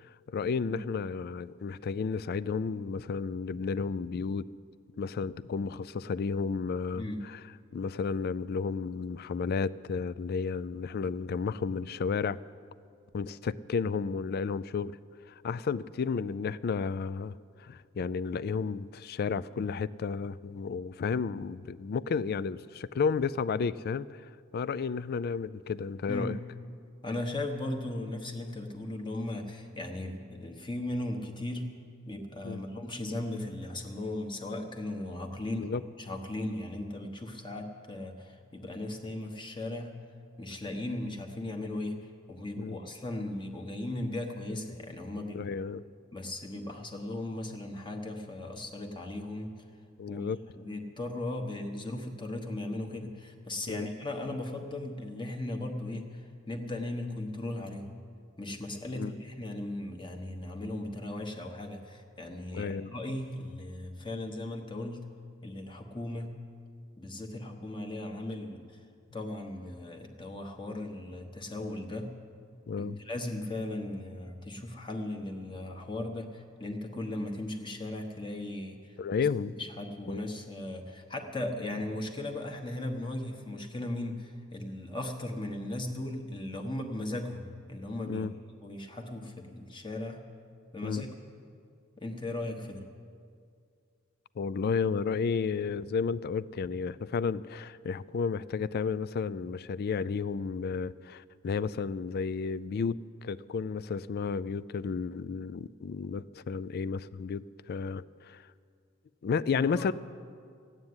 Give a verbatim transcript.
رأيي إن إحنا محتاجين نساعدهم، مثلا نبني لهم بيوت مثلا تكون مخصصة ليهم، آه، مم. مثلا نعمل لهم حملات، آه، اللي هي إن إحنا نجمعهم من الشوارع ونسكنهم ونلاقي لهم شغل. أحسن بكتير من إن إحنا يعني نلاقيهم في الشارع في كل حتة. وفاهم ممكن يعني شكلهم بيصعب عليك، فاهم. أنا رأيي إن إحنا نعمل كده. أنت إيه رأيك؟ مم. انا شايف برضو نفس اللي انت بتقوله، اللي هم يعني في منهم كتير بيبقى مم. ملهمش ذنب في اللي حصل لهم، سواء كانوا عاقلين او بالظبط. مش عاقلين. يعني انت بتشوف ساعات آه، بيبقى ناس نايمة في الشارع مش لاقيين، مش عارفين يعملوا ايه، وبيبقوا مم. اصلا بيبقوا جايين من بيئة كويسة. يعني هم بيبقوا أيوة. بس بيبقى حصل لهم مثلا حاجة فأثرت عليهم، بالظبط. وبيضطروا اه الظروف اضطرتهم يعملوا كده. بس مم. يعني انا انا بفضل ان احنا برضو ايه، نبدا نعمل كنترول عليهم. مش مساله ان مم. احنا يعني يعني نعملهم بطريقه وحشه او حاجه. يعني انا أيوة. رايي اللي فعلا زي ما انت قلت، اللي الحكومه، بالذات الحكومه عليها عامل طبعا، آه، اللي هو حوار التسول ده. انت مم. لازم فعلا آه، تشوف حل للحوار ده. ان انت كل ما تمشي في الشارع تلاقي ناس ألاقيهم. بتشحت وناس آه، حتى يعني المشكلة بقى احنا هنا بنواجه في مشكلة مين الأخطر من الناس دول؟ اللي هم بمزاجهم، اللي هم مم. بيروحوا يشحتوا في الشارع مم. بمزاجهم. انت ايه رأيك في ده؟ والله أنا رأيي زي ما أنت قلت، يعني إحنا فعلا الحكومة محتاجة تعمل مثلا مشاريع ليهم، آه، اللي هي مثلا زي بيوت تكون مثلا اسمها بيوت ال... مثلا إيه، مثلا بيوت، آه، ما- يعني مثلا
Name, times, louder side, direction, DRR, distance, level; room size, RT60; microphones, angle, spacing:
voice 1, 0.0-4.5 5.0-7.4 7.7-12.4 13.1-14.9 15.3-26.4 32.4-32.6 35.6-35.8 42.6-42.8 45.3-45.8 50.0-50.4 53.7-53.9 58.9-59.2 62.5-62.9 72.7-73.0 79.0-79.6 80.1-80.2 88.1-88.3 90.8-91.0 94.4-103.0 103.2-108.5 109.2-109.9, left 5 dB, 50° left, 18 dB, 0.3 m, -32 dB
voice 2, 27.0-31.7 32.1-35.7 36.0-39.9 40.4-42.0 42.3-45.4 46.1-49.5 50.1-50.3 50.6-56.2 56.5-57.9 58.4-65.0 65.4-66.3 67.0-68.6 69.1-72.1 72.8-79.2 79.6-88.3 88.6-90.2 90.7-91.1 92.0-92.8 109.6-109.9, left 1 dB, 25° left, 3 dB, 1.2 m, -37 dB
14.5 x 9.0 x 9.6 m, 2.2 s
head